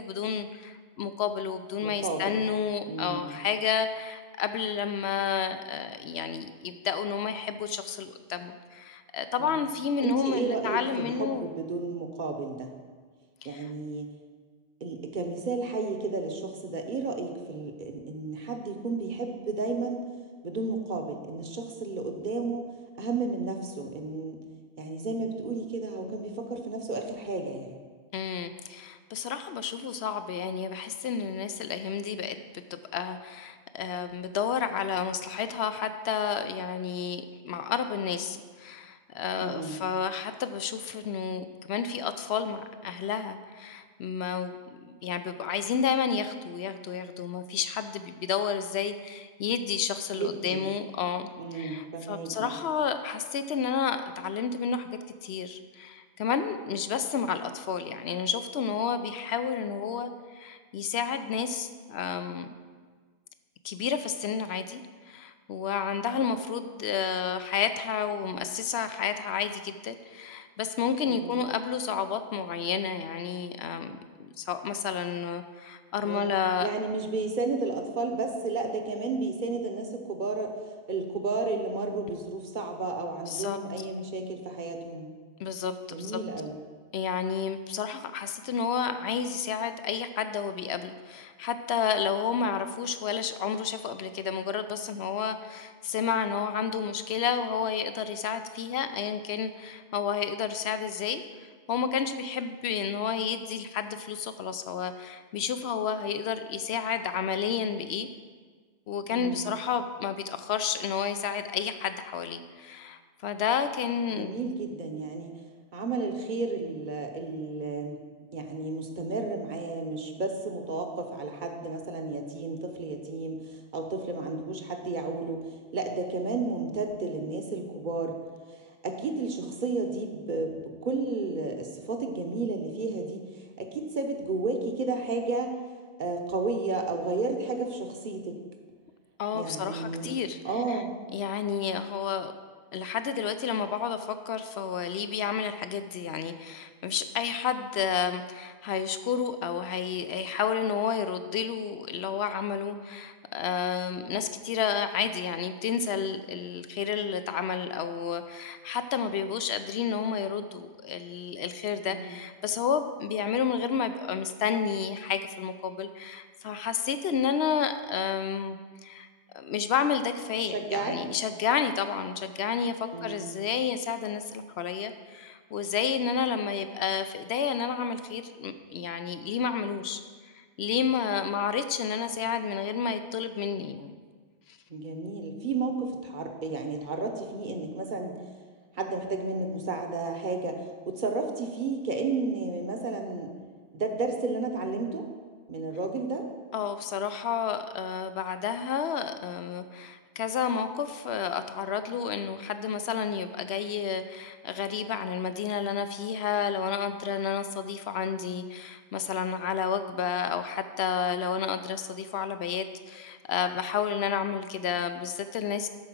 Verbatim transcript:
بدون مقابل وبدون ما مقابل. يستنوا آه، إمم. حاجة قبل لمّا آآ يعني يبدأوا إن هم يحبّوا الشخص اللي قدّامهم. آآ طبعًا في أنتِ منهم إيه اللي رأيِك في اتعلّم الحب منّه. بدون مقابل ده؟ يعني ال كمثال حي كده للشخص ده، إيه رأيِك في ال إن إن حد يكون بيحب دايمًا بدون مقابل، إن الشخص اللي قدّامه أهم من نَفْسه، إن يعني زي ما بتقولي كده هو كان بيفكّر في نَفْسه آخر حاجة يعني؟ إمم. بصراحة باشوفه صعب يعني، باحس إن الناس الأيام دي بقت بتبقى آآ بتدوّر على مصلحتها حتى يعني مع أقرب الناس. آآ اهم. فحتى باشوف إنه كمان في أطفال مع أهلها مو يعني بيبقوا عايزين دايمًا ياخدوا، ياخدوا، ياخدوا، ما فيش حد بي بيدوّر إزاي يدّي الشخص اللي يدّي. قدّامه آه. إمم، فاهماكِ. فبصراحة حسّيت إن أنا اتعلّمت منّه حاجات كتير، كمان مش بس مع الأطفال، يعني أنا شُفته إن هو بيحاول إن هو يساعد ناس آمم كبيرة في السِن عادي، وعندها المفروض آآ حياتها ومأسِّسة حياتها عادي جدًا، بس ممكن اهم. يكونوا قابلوا صعوبات معيّنة يعني آمم سواء مثلًا آه، أرملة. يعني مش بيساند الأطفال بس، لأ ده كمان بيساند الناس الكبار الكبار اللي مرّوا بظروف صعبة أو عندهم بالضبط، أي مشاكل في حياتهم. بالضبط، جميل بالضبط. أوي. يعني بصراحة حسيت إن هو عايز يساعد أي حد هو بيقابله، حتى لو هو ما يعرفوش ولا ش عمره شافه قبل كده، مجرد بس إن هو سمع إن هو عنده مشكلة وهو يقدر يساعد فيها أيًا كان هو هيقدر يساعد إزاي. هو ما كانش بيحب إن هو يدّي لحد فلوس وخلاص، هو بيشوف هو هيقدر يساعد عمليًا بإيه، وكان اهم. بصراحة ما بيتأخرش إن هو يساعد أي حد حواليه، فده كان. جميل جدًا، يعني عمل الخير ال ال يعني مستمر معاه، مش بس متوقف على حد مثلًا يتيم، طفل يتيم أو طفل ما عندهوش حد يعوله، لأ ده كمان ممتد للناس الكبار. أكيد الشخصية دي ب بكل الصفات الجميلة اللي فيها دي، أكيد سابت جواكِ كده حاجة آآ قوية أو غيّرت حاجة في شخصيتِك. آه بصراحة يعني كتير. آه. يعني هو لحد دلوقتي لمّا باقعد أفكّر فهو ليه بيعمل الحاجات دي، يعني ما فيش أي حد آمم هيشكره أو هي هيحاول إن هو يرُد له اللي هو عمله. آمم ناس كتيرة عادي يعني بتنسى ال الخير اللي اتعمل أو حتى ما بيبقوش قادرين إن هم يردّوا ال الخير ده، اهم. بس هو بيعمله من غير ما يبقى مستني حاجة في المقابل. فحسّيت إن أنا آمم مش باعمل ده كفاية، يعني شجّعِك؟ شجّعني طبعًا، شجّعني أفكّر إمم. إزاي أساعد الناس اللي حواليّا، وإزاي إن أنا لمّا يبقى في إيديّا إن أنا أعمل خير م يعني ليه ما أعملوش، ليه ما ما أعرضش إن أنا أساعد من غير ما يتطلب منّي يعني. جميل. في موقف اتعر يعني اتعرّضتِ فيه إنِّك مثلًا حد محتاج منِّك مساعدة، حاجة، واتصرّفتِ فيه كإن مثلًا ده الدرس اللي أنا اتعلّمته من الراجل ده؟ آه، بصراحة آآ بعدها آآ كذا موقف آه، أتعرّض له، إنه حد مثلًا يبقى جاي غريب عن المدينة اللي أنا فيها، لو أنا قادرة إن أنا أستضيفه عندي مثلًا على وجبة أو حتى لو أنا قادرة أستضيفه على بيات، آآ باحاول إن أنا أعمل كده، بالذات الناس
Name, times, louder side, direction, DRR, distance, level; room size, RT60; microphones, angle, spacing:
voice 1, 0.0-11.4 13.4-13.7 28.1-32.4 32.7-44.6 44.8-54.9 55.2-62.5 63.6-76.7 83.3-83.6 85.4-86.2 86.9-108.1 108.9-114.3 139.2-140.4 140.7-140.8 141.1-142.3 142.7-169.1 169.3-180.0 180.3-183.9 184.5-184.6 196.5-215.7, left 7 dB, 70° left, 10 dB, 0.9 m, -31 dB
voice 2, 1.8-2.4 2.9-3.3 9.4-9.6 10.0-12.7 13.4-14.1 14.8-20.1 20.4-22.7 23.0-24.4 24.8-27.8 39.4-39.8 50.1-50.6 51.4-52.5 71.0-71.3 76.0-76.3 76.6-80.5 80.9-85.1 85.9-86.6 109.1-109.5 114.1-115.3 115.7-118.0 118.3-125.4 125.7-128.2 128.8-133.3 133.6-135.5 136.0-138.4 139.3-140.1 140.4-140.9 161.9-162.2 170.4-171.0 172.9-173.3 184.7-188.1 188.7-193.3 193.7-195.0 195.5-196.3, right 3 dB, 45° right, 4 dB, 1.1 m, -32 dB
12.0 x 4.8 x 6.1 m, 1.5 s
omnidirectional pair, 1.1 m